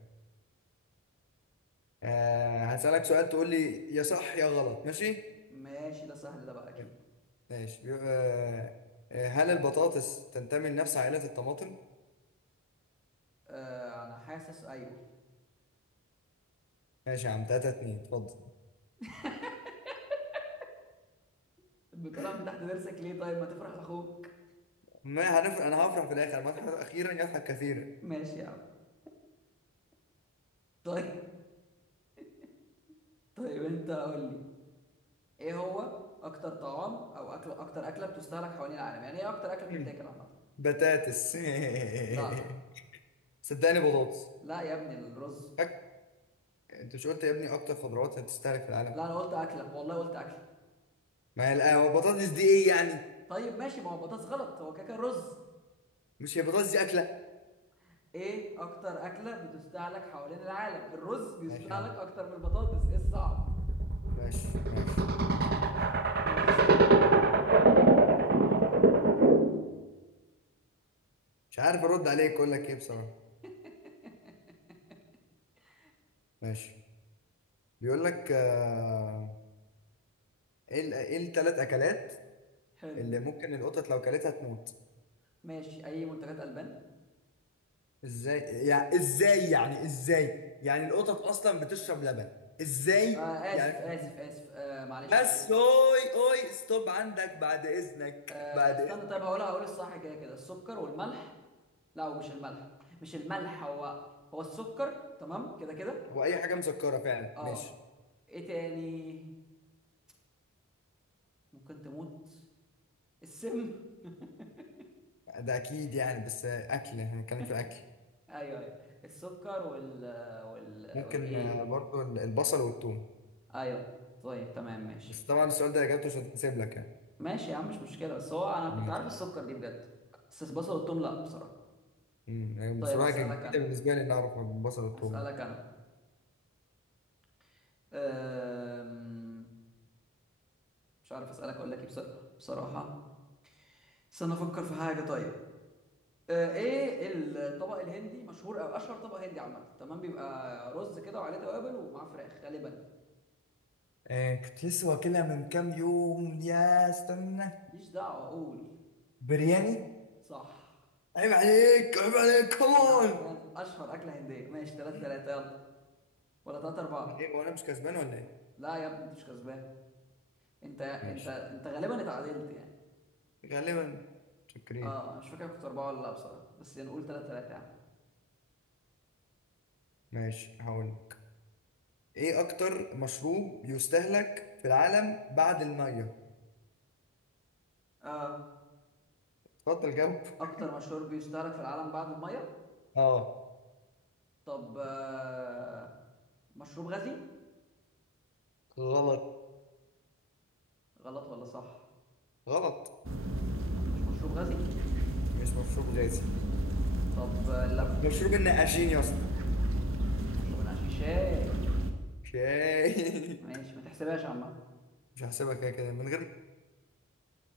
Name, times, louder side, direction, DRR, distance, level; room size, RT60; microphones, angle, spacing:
voice 1, 2.0-5.2 7.5-8.7 9.1-11.8 17.1-18.3 22.2-22.3 25.0-27.8 39.7-39.9 40.6-42.5 43.5-44.2 45.6-45.7 46.7-49.0 51.4-53.0 56.2-57.1 61.7-61.8 64.2-65.0 65.3-65.4 71.5-73.1 76.4-76.7 77.8-79.3 80.7-82.0 83.0-84.6 88.0-90.3 90.6-92.3 92.6-93.2 93.5-93.7 95.1-98.1 98.5-98.9 106.1-107.6 115.3-117.7 120.9-123.0 125.1-126.8 128.8-128.9 132.3-135.2 154.1-157.5 159.2-159.8 161.1-163.2 164.9-165.0 167.2-168.2 171.0-171.1 173.4-174.0 174.7-174.9 180.1-181.0 182.2-184.3 184.6-186.1 189.7-190.2 192.9-193.3 198.8-199.2 202.5-202.7 205.3-206.2 207.8-209.1 212.3-213.4 215.2-216.2, left 4 dB, 55° left, 12 dB, 0.8 m, -29 dB
voice 2, 5.5-6.9 13.5-15.0 19.0-20.2 21.9-24.1 28.0-28.6 30.8-31.1 33.4-34.4 35.4-35.9 36.2-40.3 42.1-42.4 44.4-45.5 48.9-50.4 53.3-55.3 57.8-63.4 66.2-66.9 73.4-73.7 74.0-74.3 75.6-75.9 82.8-83.1 85.4-86.7 93.1-95.4 98.3-101.3 101.9-102.6 103.0-104.0 104.3-106.0 107.4-107.6 108.3-109.3 111.5-112.4 113.2-113.7 114.0-114.5 117.4-117.5 118.3-118.7 119.0-121.6 123.5-123.8 124.2-125.1 127.2-129.7 130.3-131.5 132.8-133.6 134.9-135.6 137.9-139.5 141.1-142.9 143.7-145.3 146.3-152.8 157.7-158.6 160.3-160.7 162.8-165.5 166.5-167.1 168.6-169.6 170.6-172.6 174.8-177.6 188.0-188.4 190.4-192.5 194.5-195.9 196.5-197.2 201.0-201.7 203.8-204.6 207.1-208.0 210.4-211.6 213.4-214.5, equal, 5° right, 1 dB, 3.0 m, -39 dB
sound 1, 62.4-69.6, right 2 dB, 45° right, 1.3 m, -25 dB
sound 2, 203.0-211.9, right 1 dB, 65° right, 1.9 m, -31 dB
19.0 x 14.5 x 4.8 m, 1.2 s
head